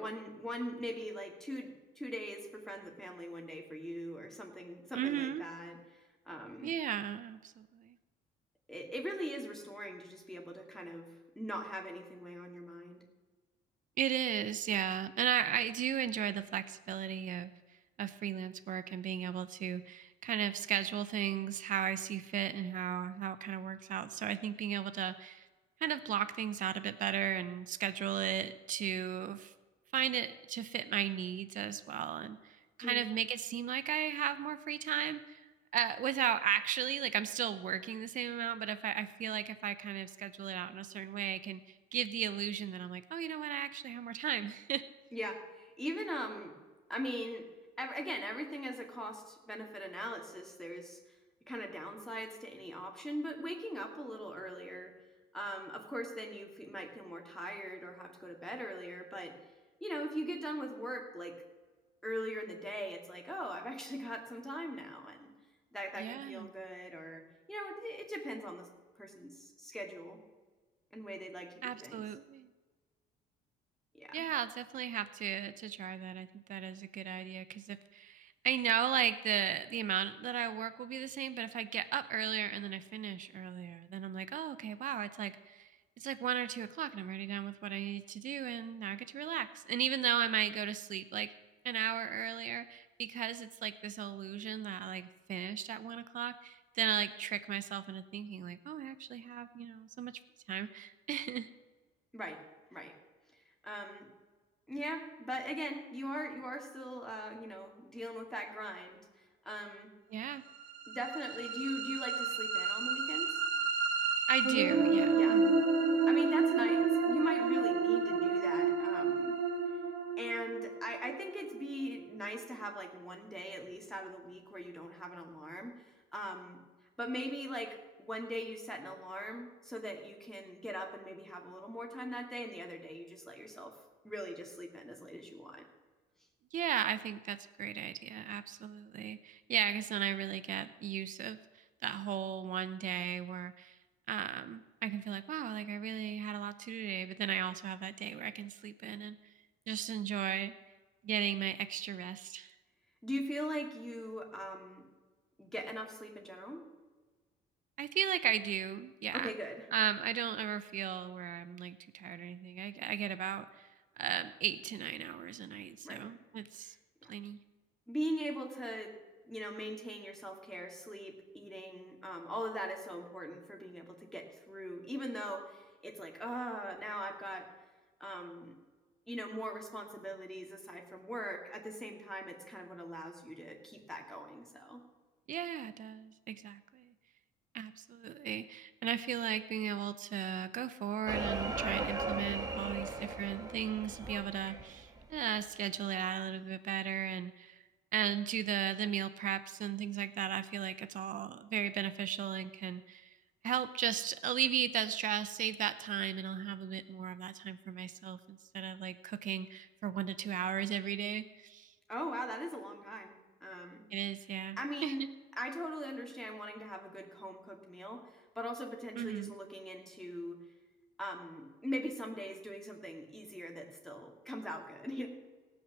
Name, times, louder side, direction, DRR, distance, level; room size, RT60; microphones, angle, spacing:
voice 1, 0.0-6.7 8.7-11.1 11.4-13.0 32.8-33.1 45.1-46.6 46.9-47.5 47.8-51.0 51.5-54.9 55.3-59.3 59.8-61.3 62.0-65.3 65.7-67.2 67.5-68.7 69.0-70.2 70.9-72.0 73.9-74.2 102.1-102.4 102.7-102.9 103.6-104.1 104.7-109.0 109.4-109.9 110.9-113.4 115.1-115.4 116.0-119.3 120.2-126.6 127.0-133.7 134.0-135.7 153.0-154.8 155.4-156.6 159.1-159.7 165.8-166.0 166.6-166.7 167.0-167.1 167.9-168.9 169.3-177.5 178.0-178.5 179.1-184.8 211.9-213.1 213.4-213.8 214.6-215.0 215.4-220.4 221.0-225.1, equal, 5° left, 1 dB, 2.7 m, -41 dB
voice 2, 4.9-5.4 6.6-8.0 14.0-17.5 18.0-25.5 25.8-29.5 29.9-35.4 35.7-44.8 66.0-66.5 71.6-72.5 74.1-85.7 86.0-91.3 91.6-100.2 100.5-101.5 110.1-110.4 114.3-115.6 136.5-141.4 141.8-143.8 144.1-149.2 149.7-150.5 151.0-152.5 157.8-159.3 159.7-163.7 164.0-166.7 167.1-167.4 185.3-186.9 187.5-197.6 197.9-203.1 203.4-211.7 213.9-215.1 219.0-219.3, right 10 dB, 50° right, 13 dB, 0.8 m, -36 dB
sound 1, 110.6-122.6, right 5 dB, 80° right, 1.6 m, -31 dB
sound 2, 191.1-195.1 195.4-195.5, right 3 dB, 20° right, 1.6 m, -38 dB
17.5 x 6.3 x 7.4 m, 1.3 s
cardioid pair, 110°, 17 cm